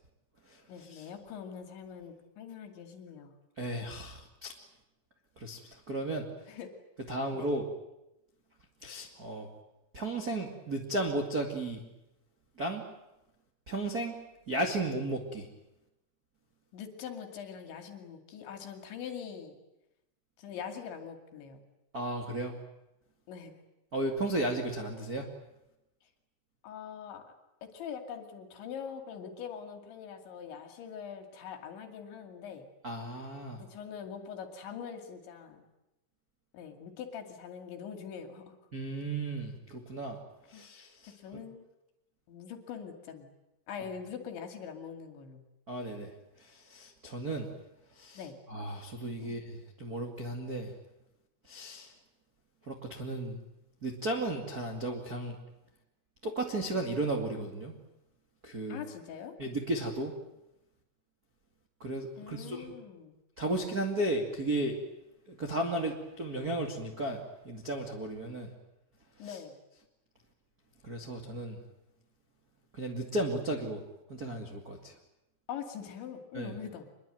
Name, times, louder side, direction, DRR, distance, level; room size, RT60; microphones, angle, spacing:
voice 1, 0.7-3.3 6.5-6.7 7.3-7.5 16.7-19.6 20.4-21.6 23.3-23.5 26.6-27.3 27.7-32.7 33.6-35.6 36.5-38.4 40.5-40.6 41.1-41.6 42.3-43.3 43.7-45.4 48.1-48.4 49.2-49.4 58.7-59.4 62.2-63.2 69.2-69.6 75.5-76.9, left 7 dB, 65° left, 5 dB, 4.5 m, -43 dB
voice 2, 3.6-4.5 5.4-6.3 7.1-7.7 8.8-9.5 9.9-11.8 12.6-12.8 13.7-14.1 14.5-15.5 21.9-22.5 23.9-25.3 32.8-33.6 38.7-40.2 40.5-41.4 45.7-46.1 46.4-47.5 48.0-48.2 48.5-50.7 51.5-51.9 52.7-53.4 53.8-55.3 56.2-57.7 58.4-58.8 59.4-60.1 61.8-62.7 63.4-64.8 65.3-68.5 69.2-69.4 70.8-71.6 72.7-73.8 74.1-74.9 76.3-76.5, right 1 dB, 60° right, 1 dB, 0.9 m, -34 dB
25.0 x 22.5 x 9.2 m, 0.92 s
omnidirectional pair, 6.0 m